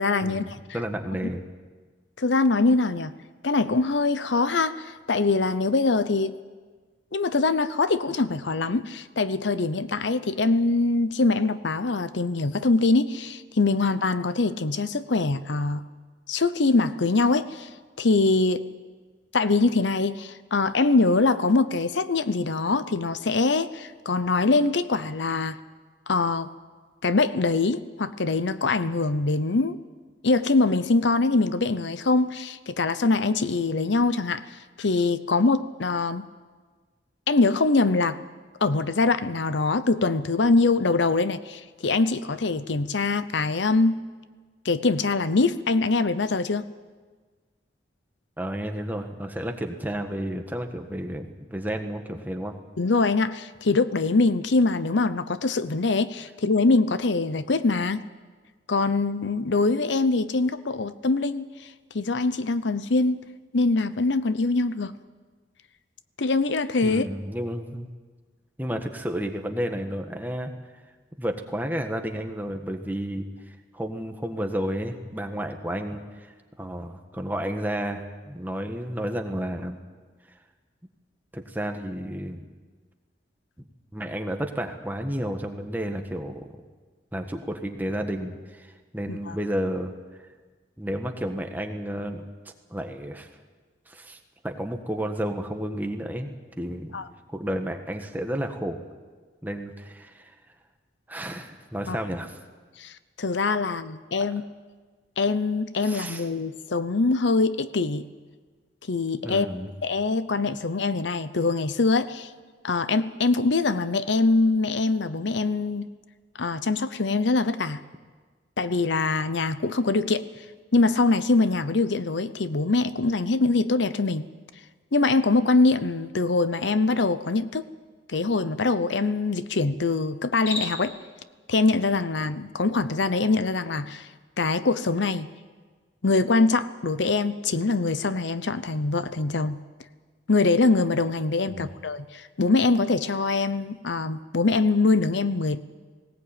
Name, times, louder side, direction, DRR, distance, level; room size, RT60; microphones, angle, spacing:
voice 1, 0.0-0.6 2.2-3.1 3.4-6.3 7.1-15.8 16.3-17.7 18.0-18.6 19.3-25.6 26.1-26.5 27.0-29.8 30.2-34.4 34.8-36.3 37.3-38.2 38.6-44.0 44.6-46.7 52.8-58.0 58.7-61.7 61.9-63.2 63.5-64.9 66.2-67.1 89.1-89.3 96.9-97.1 101.9-102.0 102.8-104.4 105.2-108.0 108.9-112.3 112.6-115.9 116.4-117.8 118.6-120.2 120.7-124.2 124.9-127.6 128.1-130.9 131.5-134.1 134.4-135.3 136.0-139.6 140.3-145.6, left 3 dB, 75° left, 14 dB, 0.8 m, -23 dB
voice 2, 0.7-1.4 48.4-52.5 66.8-67.9 68.6-70.5 71.2-76.3 76.6-79.8 81.3-82.4 83.6-83.7 83.9-86.6 87.1-89.9 90.8-92.3 92.7-93.3 93.9-97.0 97.3-98.8 99.4-100.3 101.1-102.4 105.8-106.2 109.2-109.7 141.5-141.7, equal, 10° right, 4 dB, 1.4 m, -31 dB
Cricket, 130.3-131.0, left 3 dB, 35° left, 2.4 m, -33 dB
19.0 x 18.5 x 8.9 m, 1.4 s
head